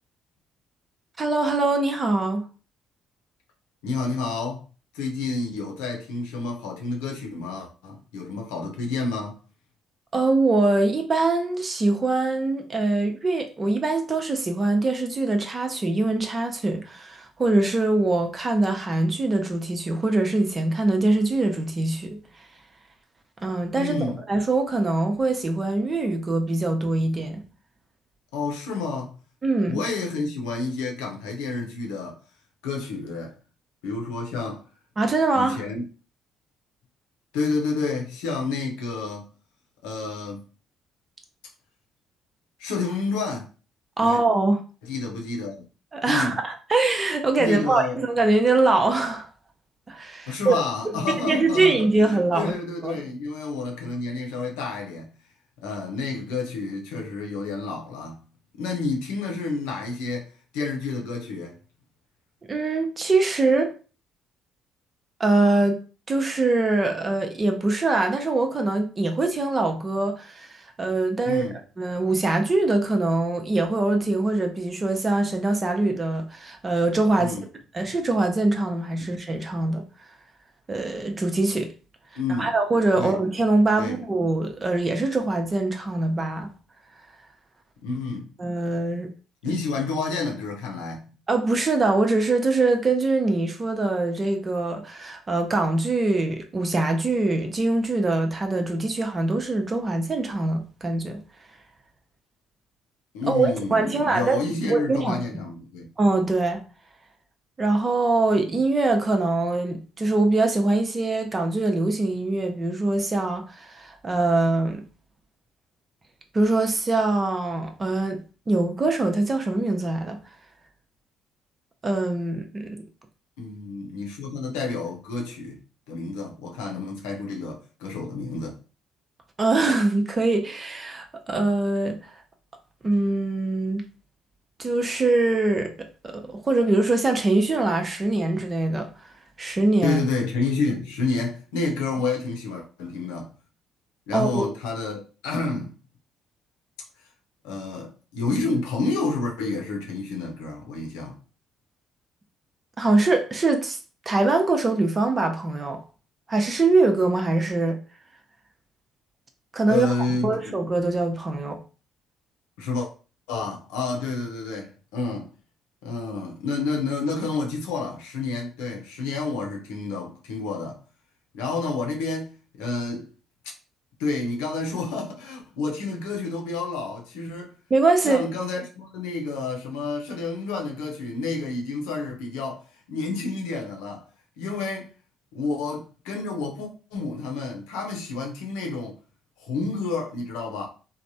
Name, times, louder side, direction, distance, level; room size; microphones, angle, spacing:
voice 1, 1.2-2.5 10.1-22.2 23.4-27.4 29.4-29.8 35.0-35.6 44.0-44.6 45.9-49.3 49.9-50.6 51.2-52.9 62.5-63.7 65.2-65.8 66.1-70.5 70.8-71.5 71.8-77.4 77.7-79.8 80.7-81.7 82.4-86.5 88.4-89.1 91.3-101.2 103.3-104.4 104.7-105.2 106.0-106.6 107.6-114.8 116.3-120.2 121.8-122.8 129.4-132.0 132.8-133.8 134.6-138.9 139.4-140.0 144.1-144.5 152.8-153.8 154.1-155.8 156.3-157.8 159.5-159.9 160.2-161.6 177.7-178.2, right 2 dB, 35° right, 0.7 m, -23 dB
voice 2, 3.8-4.6 4.9-9.4 23.7-24.2 28.3-29.2 29.6-32.2 32.6-33.4 33.8-34.6 35.3-35.8 37.3-39.3 39.8-40.4 42.6-43.5 44.0-44.2 44.8-45.7 46.1-46.4 47.4-48.0 50.3-55.2 55.6-58.3 58.6-60.3 60.5-61.6 71.2-71.6 77.2-77.5 79.0-79.1 82.2-82.5 82.9-83.2 83.8-84.0 87.8-88.3 89.4-91.1 103.1-105.9 123.4-125.6 125.9-128.6 139.8-143.3 144.1-145.8 147.4-151.2 159.7-160.5 162.6-162.9 163.3-165.3 165.8-170.8 171.3-173.1 174.0-177.5 178.0-182.6 182.9-184.1 184.4-184.9 185.3-189.0 189.4-190.7, left 3 dB, 80° left, 0.7 m, -29 dB
3.3 x 2.0 x 2.7 m
hypercardioid pair, 55°, 0 cm